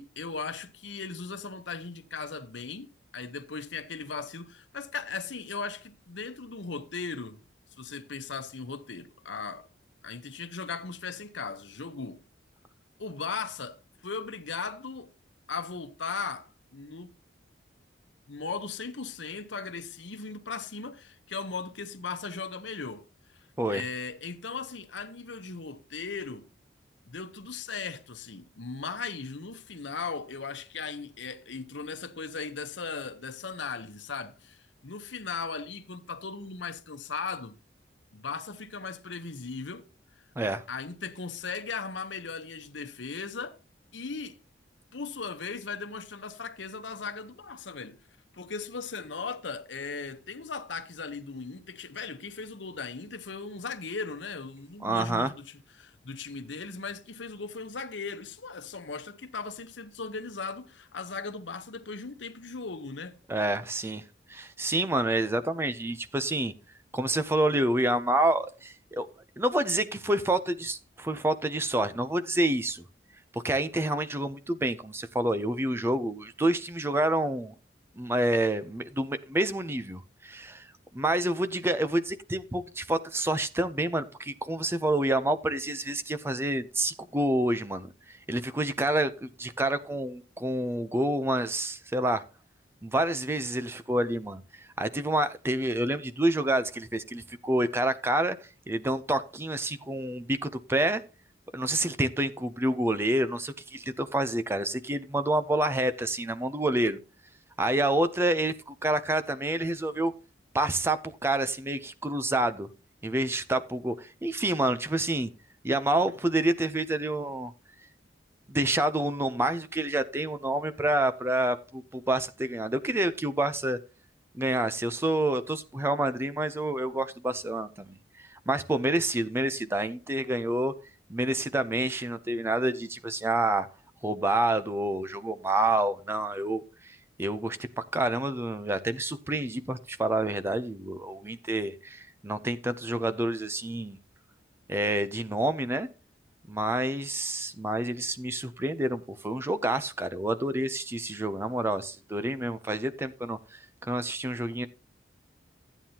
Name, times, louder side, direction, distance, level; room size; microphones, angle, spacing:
voice 1, 0.0-2.9 3.1-7.4 7.8-9.7 10.0-12.2 13.0-13.8 14.0-15.1 15.5-17.1 18.3-23.0 23.4-26.5 27.1-37.5 38.1-39.8 40.7-43.6 43.9-44.4 44.9-48.0 48.3-63.2, left 4 dB, 85° left, 1.0 m, -37 dB
voice 2, 54.8-55.3 63.3-64.0 64.3-66.5 66.9-69.1 69.4-72.8 73.3-77.5 78.0-80.7 80.9-92.2 92.8-98.4 98.7-101.0 101.5-107.0 107.6-110.1 110.5-112.7 113.0-115.3 115.6-117.5 118.5-123.8 124.3-128.0 128.3-130.7 131.1-133.7 134.0-137.6 137.9-144.0 144.7-145.9 146.5-154.7, right 1 dB, 15° right, 0.5 m, -28 dB
13.0 x 9.1 x 2.8 m
head